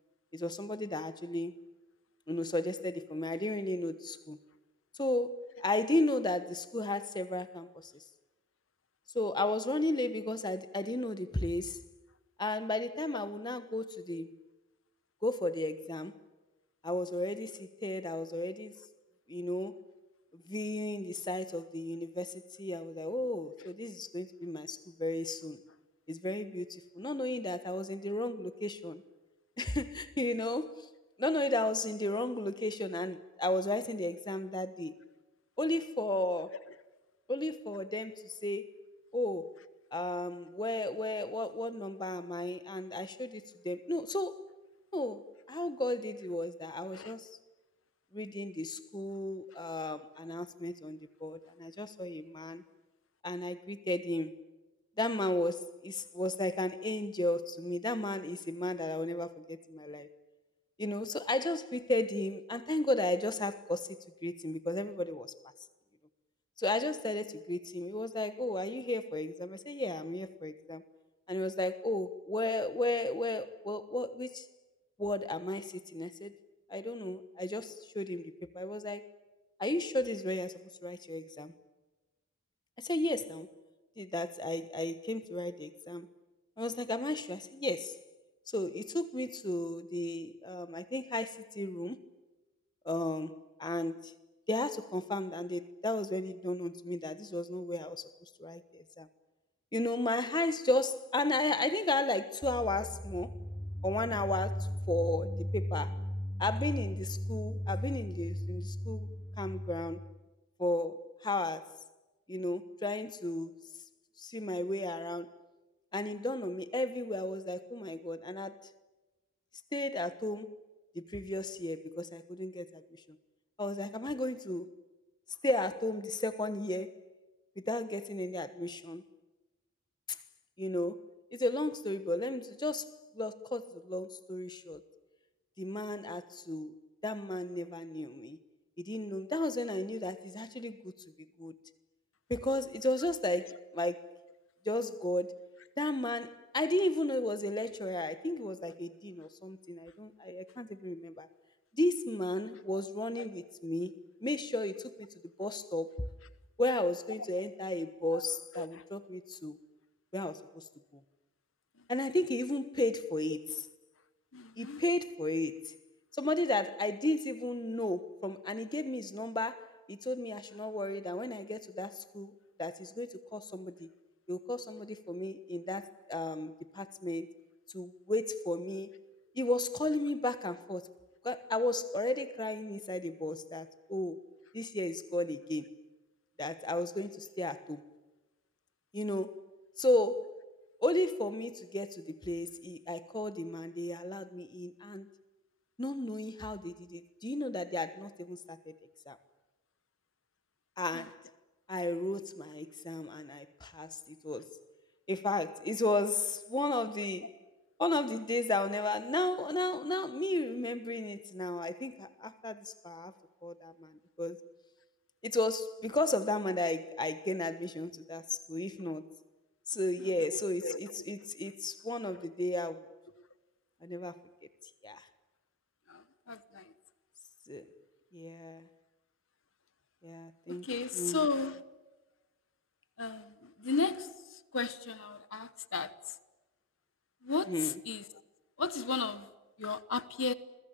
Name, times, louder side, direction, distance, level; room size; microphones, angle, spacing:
voice 1, 0.3-1.6 2.3-4.4 5.0-7.9 9.1-11.9 12.4-14.4 15.2-16.2 16.8-18.8 19.3-19.8 20.3-25.6 26.1-29.0 29.6-30.9 31.2-34.9 35.6-36.6 37.3-38.8 39.1-39.6 39.9-44.4 44.9-45.2 45.5-47.3 48.1-52.6 53.2-54.5 55.0-60.1 60.8-65.3 66.6-70.8 71.3-74.5 75.0-76.3 76.7-79.1 79.6-81.6 82.8-83.5 84.0-86.1 86.6-88.0 88.5-92.0 92.8-94.1 94.5-98.1 98.4-99.1 99.7-103.4 103.8-106.0 106.4-109.1 109.4-110.1 110.6-111.8 112.3-113.5 114.2-115.3 115.9-118.7 119.7-120.6 120.9-122.8 123.6-124.7 125.4-126.9 127.6-129.0 130.1-130.2 130.6-131.0 131.3-134.8 135.6-138.4 138.8-140.9 141.4-141.6 142.3-144.1 144.6-145.4 145.8-151.3 151.7-155.1 155.4-156.0 156.6-159.6 160.1-160.7 161.9-163.7 164.6-165.7 166.1-172.3 172.6-173.9 174.3-177.3 177.7-178.9 179.3-180.9 181.2-184.2 184.5-185.7 186.4-187.8 188.9-189.4 189.8-190.4 190.8-195.1 195.8-198.8 199.1-199.2 200.8-201.2 201.7-204.5 205.1-207.3 207.8-213.1 213.4-214.4 215.2-219.1 219.7-222.9 223.8-224.2 224.8-225.1 227.5-227.7 228.1-228.7 230.0-230.7 230.9-231.3 237.5-237.7, left 1 dB, 20° left, 1.2 m, -34 dB
sound 1, 102.4-110.2, equal, 5° right, 0.9 m, -37 dB
voice 2, 164.3-164.8 200.9-201.0 220.6-220.8 225.9-226.7 230.5-231.6 233.0-234.1 234.5-235.9 237.2-238.0 238.6-239.3 239.6-240.3, left 4 dB, 75° left, 1.1 m, -34 dB
28.5 x 23.0 x 8.9 m
head